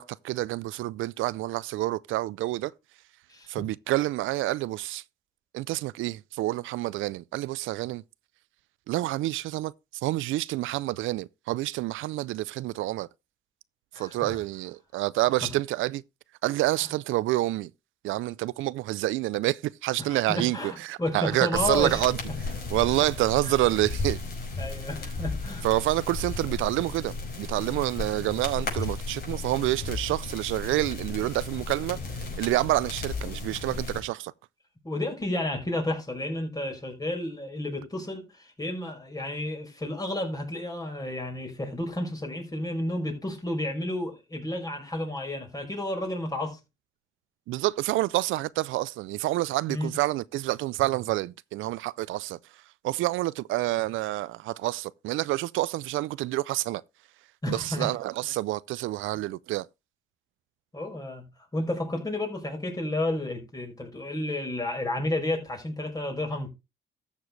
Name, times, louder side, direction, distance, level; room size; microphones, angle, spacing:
voice 1, 0.0-2.7 3.5-5.0 5.5-8.0 8.9-9.7 10.0-13.1 14.0-16.0 16.4-17.7 18.0-22.2 22.7-24.2 25.6-32.0 32.4-34.3 47.5-52.4 52.8-56.8 57.5-59.7, right 17 dB, 85° right, 0.4 m, -28 dB
voice 2, 13.9-14.4 20.0-22.0 24.6-25.7 34.8-46.6 49.7-49.9 57.4-57.9 60.7-61.2 61.5-66.5, left 1 dB, 20° left, 5.4 m, -31 dB
sound 1, 21.5-34.0, left 3 dB, 50° left, 5.8 m, -34 dB
13.5 x 7.4 x 3.2 m
cardioid pair, 90°, 20 cm